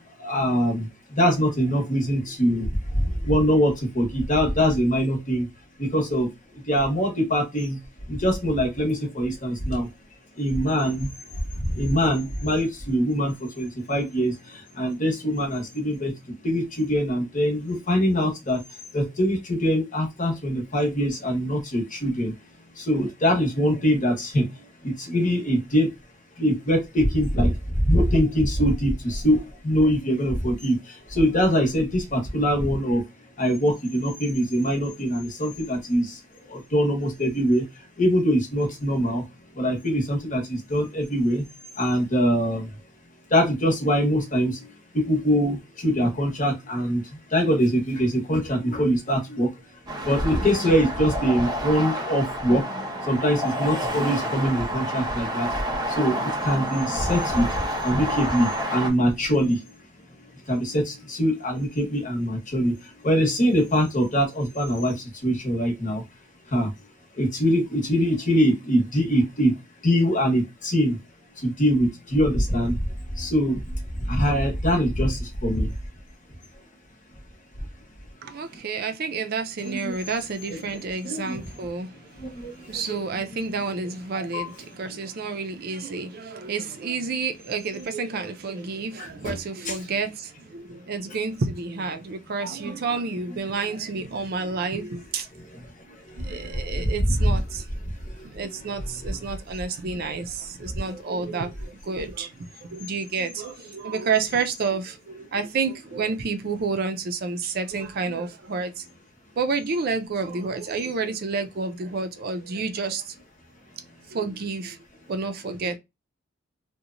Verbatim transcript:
um, that's not enough reason to well know what to forgive. That that's a minor thing because of there are more deeper things. Just more like let me say for instance now, a man a man married to a woman for twenty-five years and this woman has given birth to three children and then you finding out that the three children after twenty-five years are not your children. So that is one thing that's it's really a deep a breathtaking like no thinking so deep to so know if you're gonna forgive. So that's why I said this particular one of I work you do not pay me is a minor thing and it's something that is done almost everywhere, even though it's not normal, but I feel it's something that is done everywhere and uh, that is just why most times people go through their contract and thank God there's a there's a contract before you start work. But in case where it's just a one-off work, sometimes it's not always coming in a contract like that. So it can be settled amicably and maturely. It can be settled amicably and maturely. When they see the part of that husband and wife situation right now, huh, it's really it's really it's really a, de- a, a deal and a team to deal with. Do you understand? So I, that is justice for me. Okay, I think in that scenario, that's a different example. So I think that one is valid because it's not really easy. It's easy, okay, the person can forgive, but to forget, it's going to be hard because you tell me you've been lying to me all my life. i- It's not, it's not, it's not honestly nice. It's not all that good. Do you get? Because first off, I think when people hold on to some certain kind of hurt, but where do you let go of the hurt? Are you ready to let go of the hurt, or do you just forgive but not forget?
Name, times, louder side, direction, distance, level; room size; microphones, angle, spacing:
voice 1, 0.2-5.5 5.8-7.8 8.1-9.9 10.4-11.1 11.6-18.6 18.9-22.3 22.8-25.9 26.4-33.0 33.4-39.2 39.5-41.4 41.8-42.7 43.3-49.5 50.1-55.5 55.9-57.6 57.8-59.7 60.5-66.0 66.5-66.7 67.1-69.6 69.8-71.0 71.4-72.8 73.1-75.7 79.6-79.9 80.5-80.6 81.0-81.4 82.2-83.0 83.3-83.4 84.1-84.5 84.8-85.0 89.0-89.3 89.6-89.8 92.4-92.5 92.9-93.0 95.9-97.4 98.1-98.3 98.8-99.1 100.7-100.8, equal, 40° left, 1.0 m, -23 dB
sound 1, 49.9-58.9, equal, 20° right, 0.7 m, -29 dB
voice 2, 78.2-82.0 82.7-95.3 96.1-97.6 98.2-108.8 109.4-113.1 114.1-114.8 115.1-115.8, right 4 dB, 50° right, 0.4 m, -30 dB
2.9 x 2.1 x 2.4 m
head